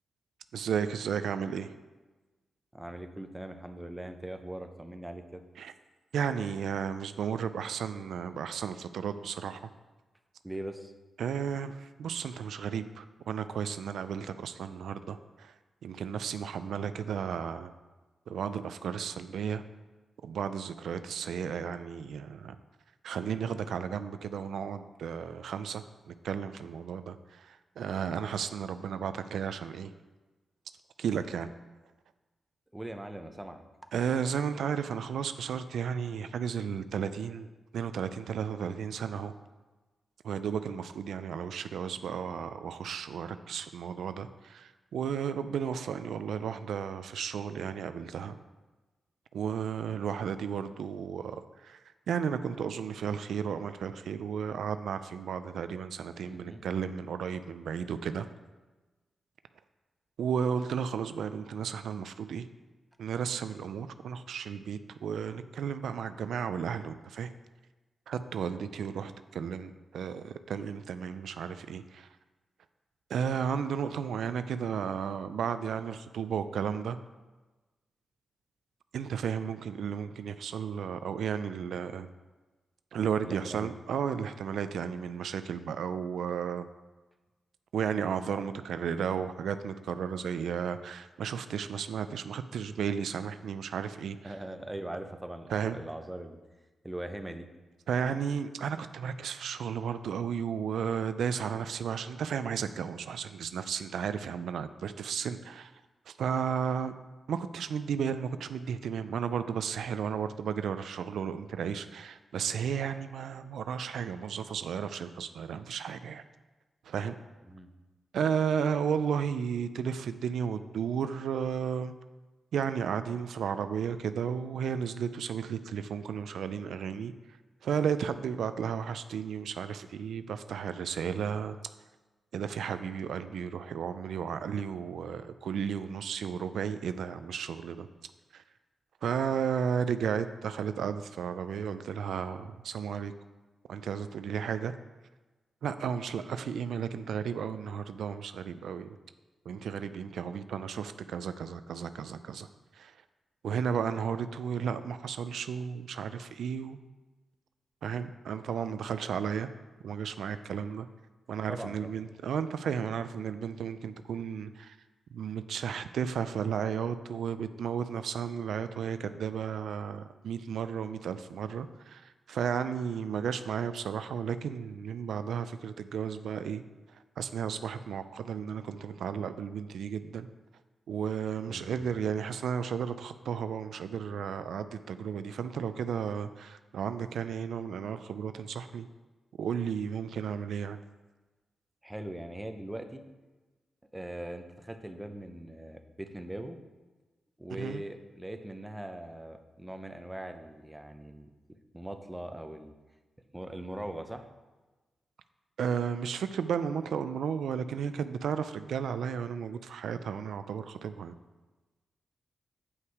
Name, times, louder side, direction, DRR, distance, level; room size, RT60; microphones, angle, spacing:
voice 1, 0.5-1.7 5.6-5.7 6.1-9.7 11.2-15.5 15.8-17.7 18.3-19.6 20.2-22.6 23.0-29.9 31.0-31.5 33.9-37.5 37.7-39.3 40.2-48.4 49.3-51.8 52.1-58.3 60.2-62.5 63.0-67.3 68.1-72.1 73.1-77.0 78.9-82.1 82.9-86.7 87.7-94.4 95.5-95.8 97.9-105.7 106.1-106.9 107.3-116.2 116.9-117.1 118.1-121.9 122.5-127.1 127.6-131.6 132.3-137.9 138.3-138.4 139.0-143.1 143.7-144.7 145.6-149.0 149.5-152.5 152.7-152.9 153.4-156.8 157.8-159.5 159.8-160.9 161.3-164.8 165.1-176.6 176.9-180.3 180.9-188.9 189.4-190.8 197.6-197.8 205.6-211.1, right 7 dB, 85° right, 11 dB, 0.3 m, -33 dB
voice 2, 2.7-5.4 10.4-10.9 32.7-33.6 56.3-56.6 83.2-83.7 94.2-96.4 96.8-97.5 117.5-117.7 161.5-161.9 181.5-181.8 191.8-193.0 193.9-196.6 197.4-201.3 201.7-202.7 203.3-204.3, right 1 dB, 10° right, 6 dB, 0.7 m, -41 dB
8.1 x 5.7 x 4.6 m, 1.2 s
cardioid pair, 85°, 0 cm